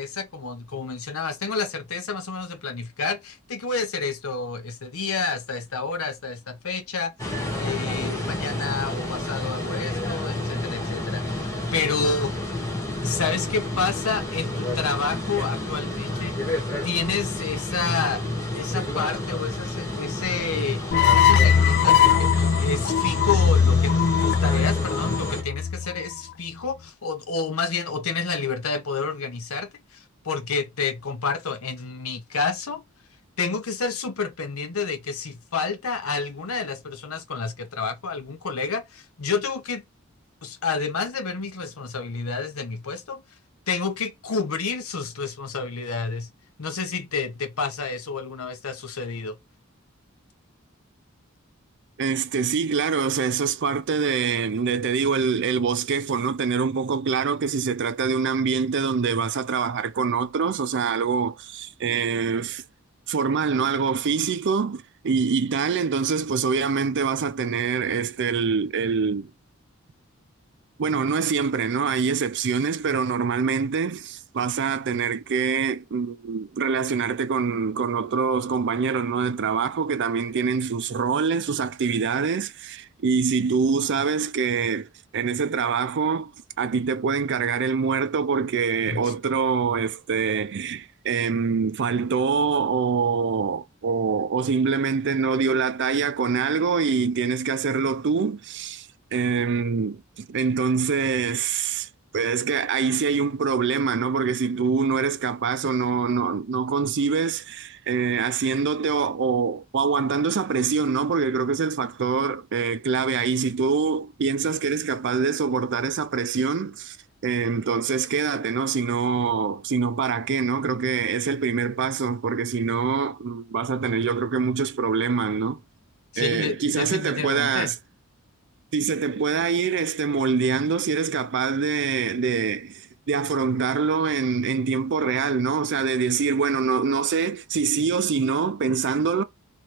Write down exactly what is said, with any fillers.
Como, como mencionabas, tengo la certeza más o menos de planificar de que voy a hacer esto este día, hasta esta hora, hasta esta fecha, eh, mañana o pasado hago esto, etcétera, etcétera. Pero, ¿sabes qué pasa en tu trabajo actualmente? Tienes esa, esa parte o esa, ese, ese es fijo, lo que tus tareas, perdón, lo que tienes que hacer es fijo, o, o más bien, o tienes la libertad de poder organizarte. Porque te comparto, en mi caso, tengo que estar súper pendiente de que si falta alguna de las personas con las que trabajo, algún colega, yo tengo que, pues, además de ver mis responsabilidades de mi puesto, tengo que cubrir sus responsabilidades. No sé si te, te pasa eso o alguna vez te ha sucedido. Este, sí, claro, o sea, eso es parte de, de te digo, el, el bosquejo, ¿no? Tener un poco claro que si se trata de un ambiente donde vas a trabajar con otros, o sea, algo eh, formal, ¿no? Algo físico y, y tal, entonces, pues obviamente vas a tener este, el, el, bueno, no es siempre, ¿no? Hay excepciones, pero normalmente vas a tener que relacionarte con, con otros compañeros, ¿no? De trabajo que también tienen sus roles, sus actividades, y si tú sabes que en ese trabajo a ti te pueden cargar el muerto porque otro este, eh, faltó o, o, o simplemente no dio la talla con algo y tienes que hacerlo tú, eh, entonces... Pues es que ahí sí hay un problema, ¿no? Porque si tú no eres capaz o no, no, no concibes eh, haciéndote o, o, o aguantando esa presión, ¿no? Porque creo que es el factor eh, clave ahí. Si tú piensas que eres capaz de soportar esa presión, eh, entonces quédate, ¿no? Si no, si no, ¿para qué, no? Creo que es el primer paso, porque si no vas a tener, yo creo que muchos problemas, ¿no? Sí, eh, quizás se te pueda... Si se te pueda ir este, moldeando, si eres capaz de, de, de afrontarlo en, en tiempo real, ¿no? O sea, de decir, bueno, no, no sé si sí o si no, pensándolo,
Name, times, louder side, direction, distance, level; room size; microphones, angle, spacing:
voice 1, 0.0-12.4 13.0-18.2 18.5-23.9 24.2-32.8 33.4-39.8 40.4-43.2 43.7-46.3 46.6-49.4 74.9-75.0 88.9-89.1 126.1-127.7, left 4 dB, 85° left, 0.8 m, -29 dB
sound 1, 7.2-25.4, left 1 dB, 15° left, 1.1 m, -30 dB
sound 2, 20.9-26.1, left 7 dB, 55° left, 0.4 m, -20 dB
voice 2, 52.0-62.6 63.1-69.3 70.8-86.3 86.6-98.9 99.1-101.9 102.1-117.0 117.2-125.6 126.2-127.7 128.7-139.2, right 5 dB, 55° right, 0.5 m, -24 dB
3.1 x 3.0 x 4.4 m
head